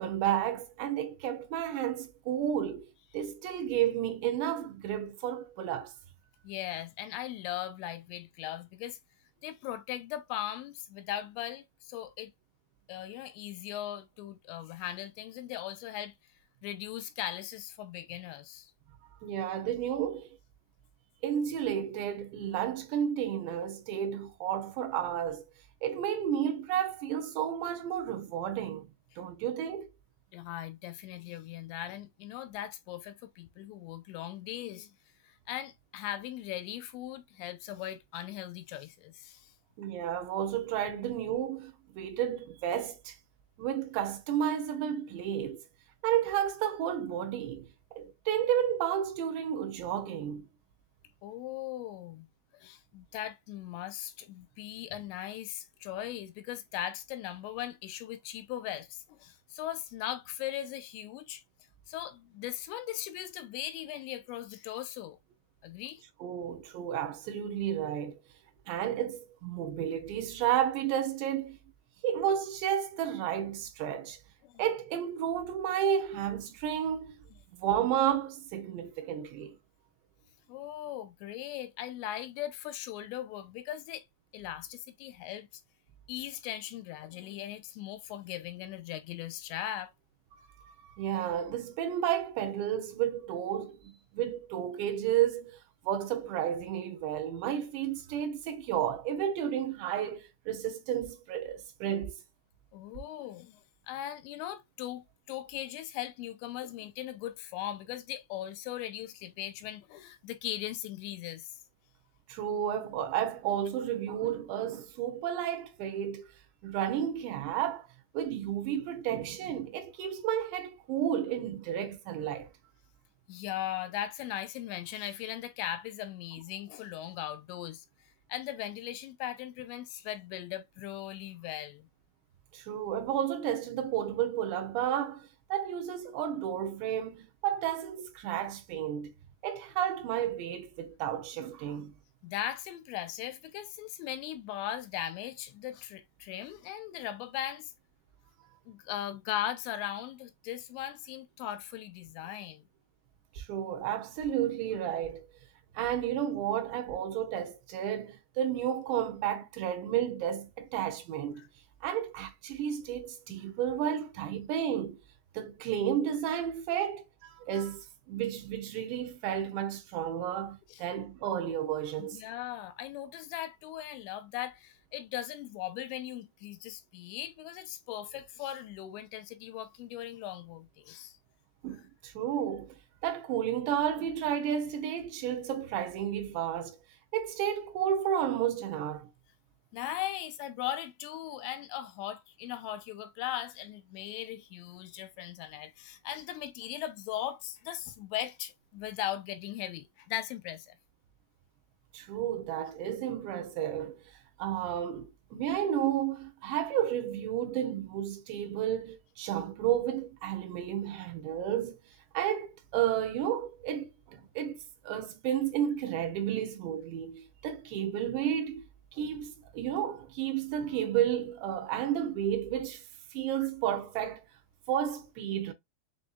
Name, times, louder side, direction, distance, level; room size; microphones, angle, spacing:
voice 1, 0.0-2.9 3.1-5.9 19.2-20.3 21.2-25.4 25.8-28.9 29.2-29.9 39.8-43.2 43.6-45.6 46.0-50.5 66.2-68.2 68.7-71.6 72.0-74.2 74.6-77.1 77.5-79.6 90.3-95.6 95.9-102.1 112.3-116.3 116.6-117.9 118.1-122.5 132.5-139.1 139.4-141.9 153.3-155.2 155.8-161.4 161.8-165.0 165.3-172.2 181.6-182.7 183.0-186.8 187.1-189.1 201.9-204.0 204.4-211.8 212.1-218.6 218.9-222.8 223.1-224.3 224.7-225.5, right 10 dB, 80° right, 2.9 m, -32 dB
voice 2, 6.4-9.0 9.4-12.3 12.9-16.1 16.6-18.7 30.3-34.9 35.2-39.5 51.2-52.3 52.5-61.4 61.9-65.2 65.6-66.0 74.4-74.6 80.5-84.0 84.3-85.6 86.1-89.9 102.7-103.6 103.9-111.6 123.3-127.9 128.3-131.9 142.2-147.7 148.7-152.6 161.4-161.5 170.7-170.8 172.0-181.2 189.7-200.8, left 12 dB, 85° left, 2.7 m, -39 dB
7.6 x 2.7 x 2.3 m
omnidirectional pair, 5.3 m